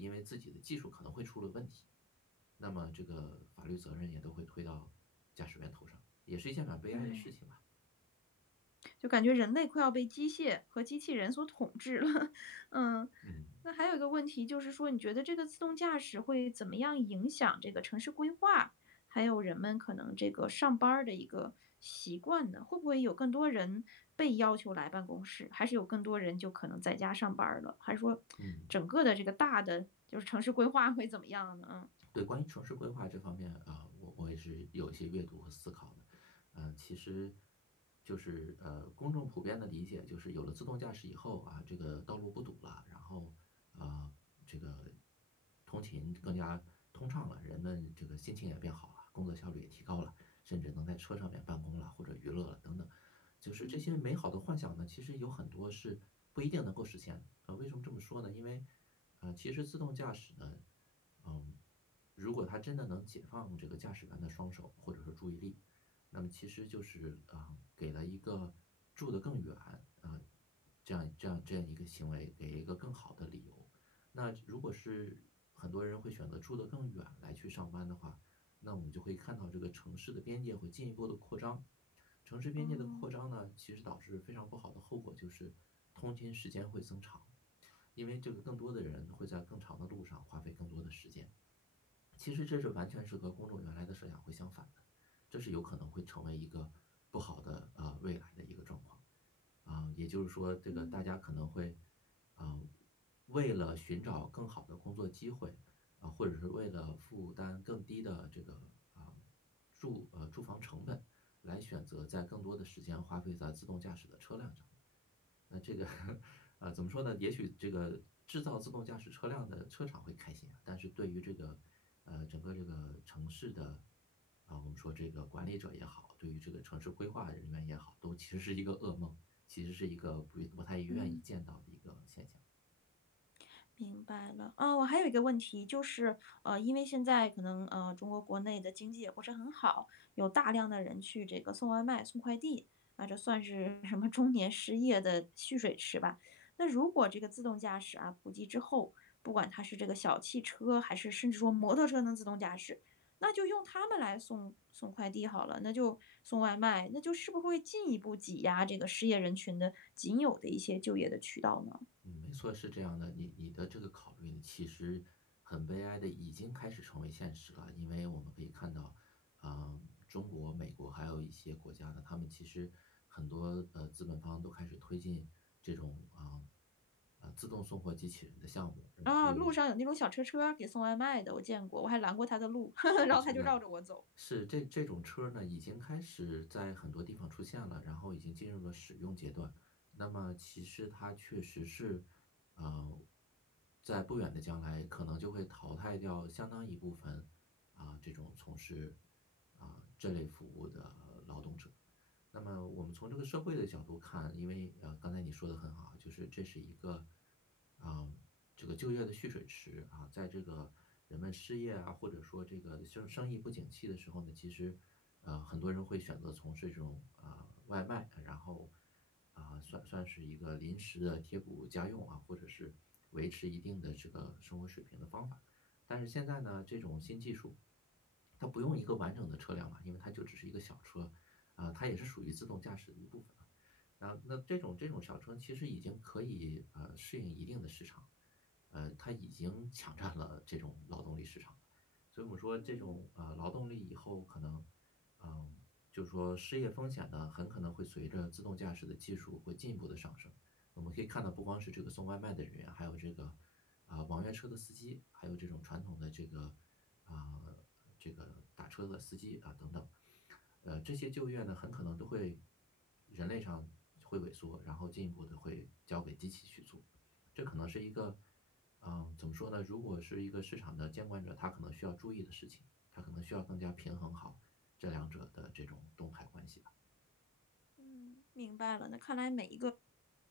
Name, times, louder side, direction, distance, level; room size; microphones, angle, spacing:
voice 1, 0.0-1.8 2.6-4.9 5.4-6.0 6.3-7.6 13.2-13.6 28.4-28.7 32.1-37.3 38.0-43.3 43.7-44.1 44.5-45.0 45.7-46.6 46.9-56.0 56.3-58.6 59.2-60.6 61.2-61.5 62.2-65.5 66.1-68.5 69.0-70.2 70.9-73.5 74.1-75.1 75.6-78.2 78.6-81.6 82.0-85.5 85.9-87.2 87.6-91.3 92.2-94.7 95.3-96.7 97.1-99.0 99.7-101.8 102.4-102.7 103.3-105.6 106.0-108.7 108.9-109.2 109.8-111.0 111.4-114.5 115.5-118.0 118.3-121.6 122.0-123.8 124.5-129.1 129.5-132.3 162.0-165.1 165.5-175.2 175.6-176.5 177.2-179.5 183.3-183.5 184.2-189.5 189.9-192.0 192.6-193.0 193.8-197.2 197.7-198.9 199.6-201.7 202.3-207.0 207.8-208.2 208.6-214.7 215.2-218.7 219.4-222.7 223.1-225.3 225.9-227.6 228.4-233.2 233.6-238.0 238.7-241.5 242.1-244.6 245.2-245.6 245.9-250.3 250.8-253.3 253.9-256.5 257.1-262.4 263.1-266.8 267.3-268.1 268.8-272.6 272.9-274.4 274.8-276.6, left 2 dB, 85° left, 1.2 m, -45 dB
voice 2, 6.9-7.2 8.8-13.1 13.6-18.7 19.1-21.5 21.8-28.2 28.7-29.9 30.1-31.9 53.6-53.8 82.6-83.0 100.7-100.9 130.9-131.2 133.5-139.8 140.2-142.6 143.0-148.9 149.2-152.7 153.2-154.5 154.8-155.9 156.3-161.7 179.1-184.0 277.8-279.7, left 5 dB, 45° left, 0.5 m, -35 dB
4.8 x 3.3 x 2.3 m
head